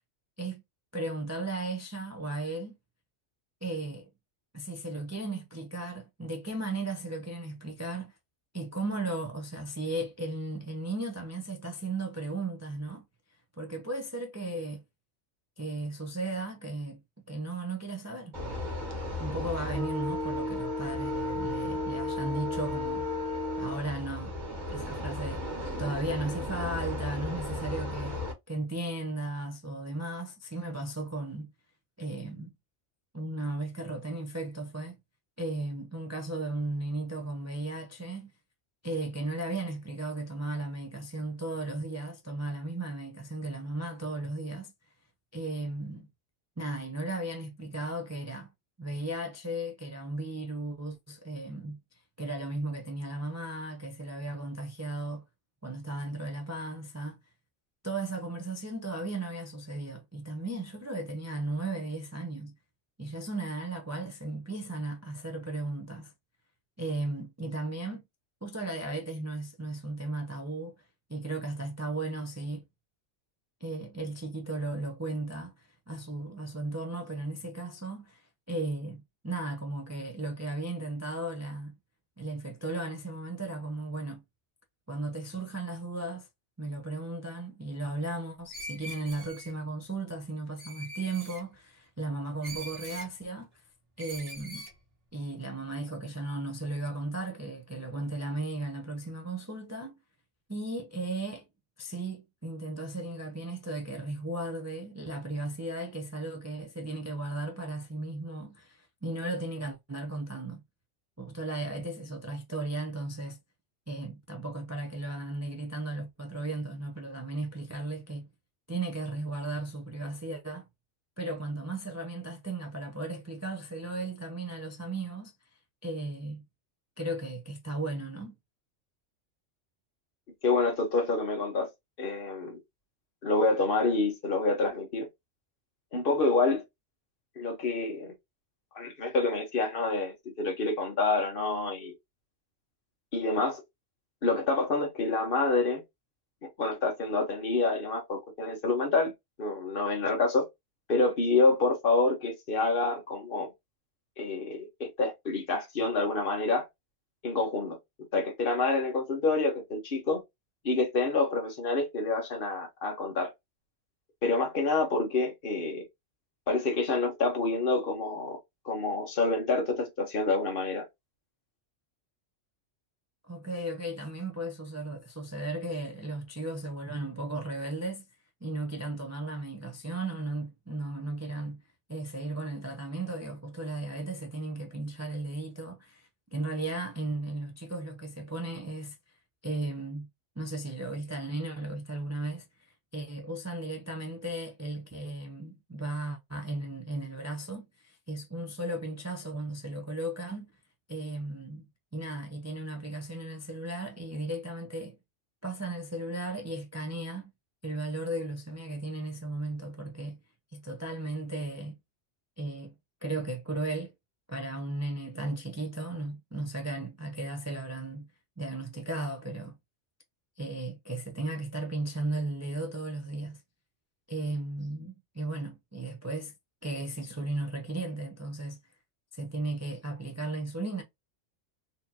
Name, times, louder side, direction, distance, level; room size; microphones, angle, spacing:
voice 1, 0.9-2.8 3.6-4.1 4.5-8.1 8.5-13.0 13.6-14.8 15.6-17.0 17.3-18.3 19.2-23.1 23.6-24.4 24.7-25.4 25.8-28.2 28.5-31.5 32.0-32.5 33.1-35.0 35.4-38.3 38.8-44.7 45.3-46.1 46.6-48.5 48.8-51.8 52.2-55.2 55.6-57.2 57.8-62.5 63.0-66.1 66.8-68.0 68.4-70.7 71.1-72.6 73.6-81.8 82.2-84.2 84.9-86.3 86.6-93.5 94.0-94.6 95.1-99.9 100.5-101.4 101.8-110.6 111.2-113.4 113.9-118.3 118.7-120.7 121.2-125.3 125.8-126.4 127.0-128.3 173.2-178.1 178.4-181.6 181.9-189.0 189.4-190.1 190.4-200.5 200.9-201.6 201.9-205.0 205.4-207.3 207.6-210.2 210.5-211.8 212.4-212.7 213.0-213.9 214.3-218.1 218.4-219.5 220.4-223.4 224.1-226.3 226.6-228.6 229.1-230.8, right 2 dB, 20° right, 0.5 m, -35 dB
sound 1, 18.3-28.3, left 2 dB, 40° right, 1.5 m, -34 dB
Screech, 88.5-89.5 90.6-91.4 92.4-93.1 94.0-94.7, right 1 dB, 75° right, 1.7 m, -42 dB
voice 2, 130.4-131.7 132.0-132.6 133.2-135.1 135.9-136.6 137.4-138.1 138.7-141.9 143.1-143.6 144.2-145.8 146.4-149.1 149.4-150.5 150.9-153.5 154.2-156.6 157.2-157.8 158.1-160.2 160.6-163.3 164.2-165.8 166.5-168.4 168.6-170.9, left 3 dB, 50° left, 1.3 m, -27 dB
4.1 x 2.8 x 2.7 m
omnidirectional pair, 1.2 m